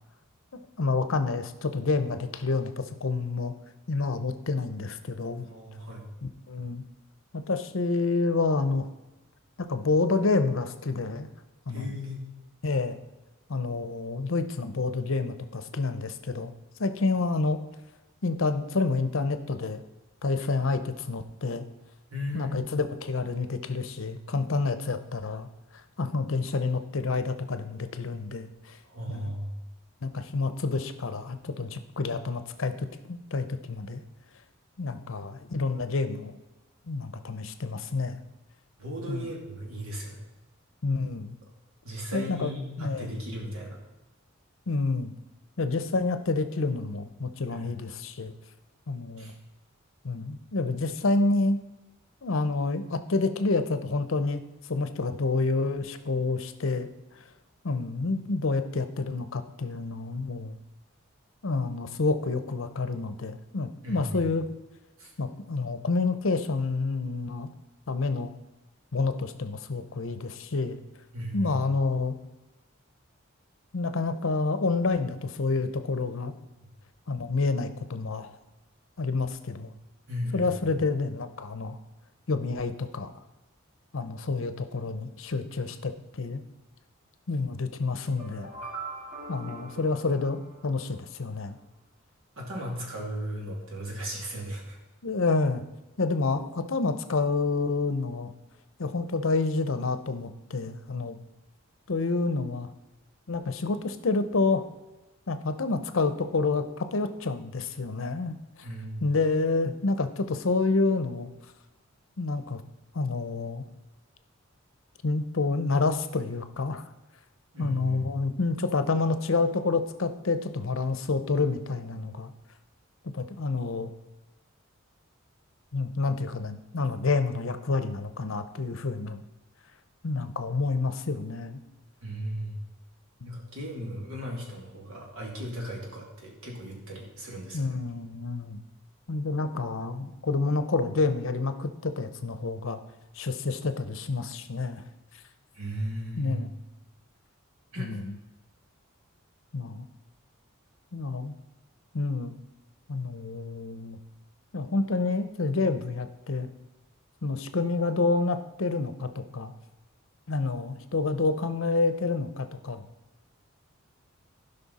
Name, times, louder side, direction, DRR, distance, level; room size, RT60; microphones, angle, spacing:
voice 1, 0.8-3.5 3.9-5.5 6.5-6.8 7.3-8.9 9.7-11.3 11.7-11.9 12.6-13.0 13.5-16.5 16.8-17.6 18.2-19.8 20.2-21.6 22.3-25.5 26.0-28.8 29.1-29.3 30.0-34.0 34.8-36.4 36.9-38.2 39.1-39.3 40.8-41.4 42.1-42.5 42.8-43.1 44.7-45.1 45.6-48.3 48.9-49.3 50.0-51.6 52.2-54.4 54.7-56.9 57.6-60.5 61.4-64.4 65.2-67.5 67.9-68.3 68.9-70.8 71.3-72.1 73.7-76.3 77.1-78.3 79.0-79.7 80.3-81.8 82.3-83.1 83.9-86.4 87.3-88.5 89.3-91.6 95.0-95.6 96.0-98.3 98.8-101.2 101.9-102.7 103.3-104.6 105.3-108.4 109.0-111.3 112.2-112.6 112.9-113.6 115.0-116.8 117.6-122.3 123.1-123.9 125.7-129.2 130.0-131.6 133.2-133.3 137.5-138.6 139.1-142.8 143.2-144.8 146.2-146.5 147.8-148.2 149.5-149.9 150.9-151.3 151.9-152.3 152.9-154.0 154.5-156.5 157.2-159.5 160.3-162.8, left 3 dB, 70° left, 10 dB, 0.7 m, -28 dB
voice 2, 5.4-6.1 11.7-12.2 22.1-22.6 28.8-29.5 38.8-40.2 41.8-43.8 47.5-47.7 49.2-49.3 63.8-64.2 65.0-65.1 71.1-71.6 80.1-80.8 89.7-89.9 92.4-94.8 108.6-109.1 117.5-118.1 132.0-132.6 133.3-137.8 145.5-146.4 147.7-148.0, equal, 85° right, -1 dB, 2.8 m, -36 dB
sound 1, 87.9-91.0, right 3 dB, 45° right, 3.8 m, -42 dB
15.5 x 5.5 x 4.2 m, 1.0 s
head